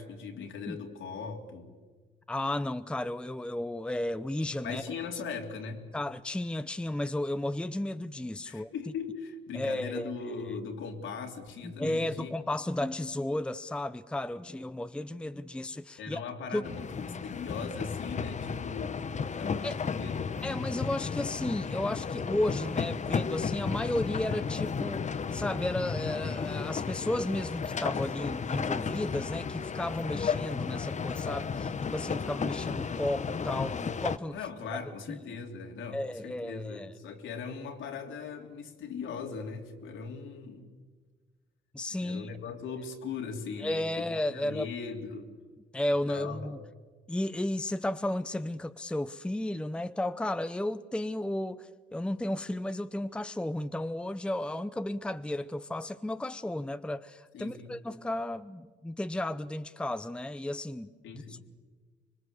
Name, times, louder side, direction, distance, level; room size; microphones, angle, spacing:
voice 1, 0.0-1.8 4.6-5.8 8.4-12.3 16.0-20.5 34.3-40.7 42.0-45.3 46.1-46.6 57.3-57.7 61.0-61.4, left 5 dB, 80° left, 2.9 m, -39 dB
voice 2, 2.3-4.8 5.9-8.7 9.5-10.1 11.6-16.2 16.5-16.6 19.6-20.1 20.4-34.4 34.7-34.8 35.9-36.9 41.7-42.3 43.6-44.7 45.7-46.6 47.1-60.9 61.3-61.4, left 1 dB, 5° left, 0.7 m, -33 dB
sound 1, 16.6-34.2, left 5 dB, 35° left, 1.0 m, -33 dB
25.5 x 22.5 x 8.0 m
cardioid pair, 90°, 20 cm